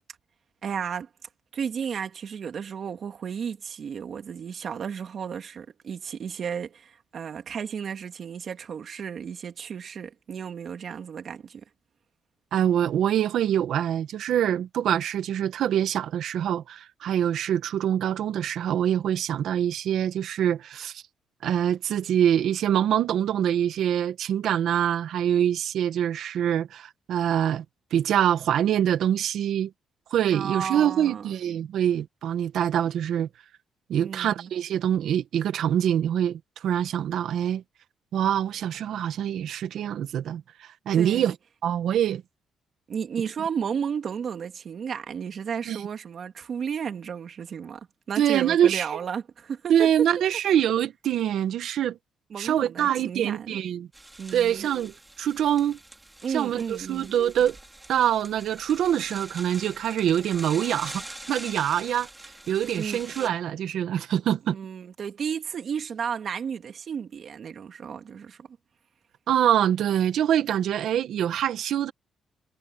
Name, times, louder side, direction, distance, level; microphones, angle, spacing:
voice 1, 0.6-1.1 1.5-11.6 30.3-31.4 34.0-34.5 40.9-41.3 42.9-49.9 52.3-53.6 54.2-54.7 56.2-57.2 62.8-63.0 64.5-68.5, right 7 dB, 55° right, 2.8 m, -33 dB
voice 2, 12.5-21.0 21.4-27.6 27.9-29.7 30.1-33.3 33.9-37.6 38.1-40.4 40.8-41.3 41.6-42.2 45.7-45.9 48.2-48.9 49.7-52.0 52.4-53.9 54.3-55.8 56.3-57.6 57.9-61.0 61.3-62.1 62.5-64.6 69.3-71.9, right 10 dB, 75° right, 1.7 m, -24 dB
sound 1, 53.9-63.3, right 1 dB, 10° right, 4.2 m, -44 dB
cardioid pair, 90°, 0 cm